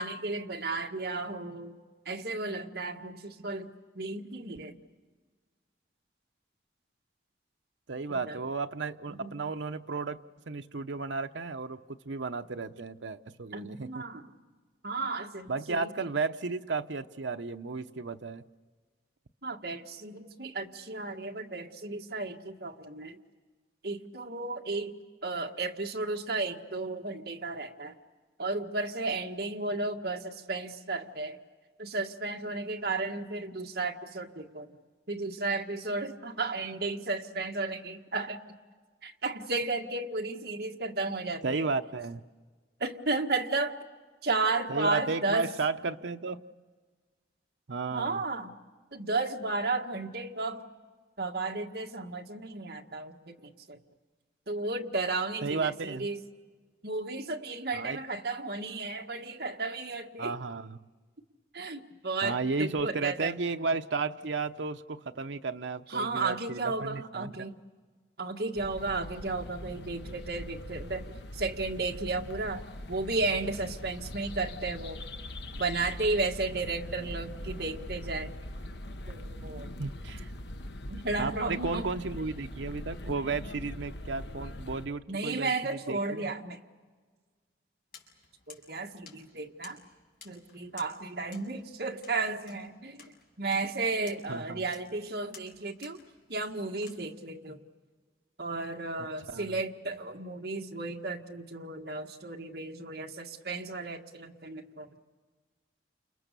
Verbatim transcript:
खाने के लिए बना दिया हो, ऐसे वो लगता है, कुछ उसको लिंक ही नहीं रहती। सही बात है, वो अपना अपना उन्होंने प्रोडक्शन स्टूडियो बना रखा है और कुछ भी बनाते रहते हैं पैसों के लिए। हाँ हाँ, बाकी सच्ची। आजकल वेब सीरीज काफी अच्छी आ रही है मूवीज के बजाय। हाँ, वेब सीरीज भी अच्छी आ रही है, बट वेब सीरीज का एक ही प्रॉब्लम है। एक तो वो एक एपिसोड उसका एक दो घंटे का रहता है, और ऊपर से एंडिंग वो लोग सस्पेंस करते हैं, तो सस्पेंस होने के कारण फिर दूसरा एपिसोड देखो, फिर दूसरा एपिसोड एंडिंग सस्पेंस होने के कारण ऐसे करके पूरी सीरीज खत्म हो जाती सही है। बात है। मतलब चार सही बात है, पाँच एक बार दस स्टार्ट करते हैं तो। हाँ। हाँ, तो दस बारह घंटे कब गवा देते समझ में नहीं आता उसके पीछे। तो वो डरावनी सही चीज है बात है। सीरीज। मूवीज तो तीन हाँ घंटे में एक खत्म होनी है, बट ये खत्म ही नहीं हाँ होती। हाँ हाँ, बहुत यही दुख सोचते होता है रहते हैं सब। कि एक बार स्टार्ट किया तो उसको खत्म ही करना है, अब कोई हाँ, भी वेब आगे सीरीज क्या होगा, अपन ने स्टार्ट आगे कर। आगे क्या होगा, आगे क्या होगा, भाई देख लेते हैं देख लेते हैं, सेकंड देख लिया पूरा। वो भी एंड सस्पेंस में ही करते हैं वो, बनाते ही वैसे डायरेक्टर लोग की देखते जाए। तो वो बड़ा आपने कौन प्रॉब्लम। कौन सी मूवी देखी है अभी तक, वो वेब सीरीज में क्या, कौन बॉलीवुड की कोई नहीं, वेब मैंने तो सीरीज छोड़ देखी है? दिया, मैं छोड़ दिया सीरीज देखना, क्योंकि काफी टाइम वेस्ट होता है उसमें। मैं ऐसे रियलिटी शो देख लेती हूँ या मूवीज देख लेती हूँ, और अच्छा। सिलेक्ट मूवीज वही करती हूँ जो लव स्टोरी बेस्ड हो या सस्पेंस वाले अच्छे लगते हैं मेरे को।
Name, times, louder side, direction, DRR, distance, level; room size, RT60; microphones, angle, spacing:
voice 1, 0.0-1.7 2.1-3.7 3.9-4.7 8.2-8.4 9.2-9.3 13.5-14.3 14.8-15.9 19.4-23.2 23.8-24.9 25.2-27.9 28.4-31.4 31.8-34.7 35.1-38.4 39.0-41.7 42.8-43.7 44.2-45.5 47.9-48.5 48.9-50.6 51.2-53.8 54.5-56.2 56.8-60.4 61.5-63.3 65.9-67.6 68.2-71.1 71.3-72.6 72.9-75.0 75.6-78.4 79.1-79.7 80.9-81.9 85.1-86.6 88.5-89.8 90.2-93.0 93.4-96.0 96.3-97.6 98.4-104.9, right 3 dB, 60° right, 2 dB, 1.8 m, -33 dB
voice 2, 7.9-10.2 10.5-14.0 15.5-18.4 41.4-42.2 44.7-46.5 47.7-48.2 55.4-56.1 57.7-58.0 60.2-60.8 62.2-67.5 79.8-80.3 81.2-86.3 94.3-94.6 99.3-99.6, right 4 dB, 85° right, 7 dB, 0.8 m, -33 dB
sound 1, 68.5-84.9, left 1 dB, 75° left, 1.2 m, -42 dB
sound 2, 87.9-97.0, left 5 dB, 50° left, 6.5 m, -56 dB
30.0 x 28.5 x 6.9 m, 1.4 s
head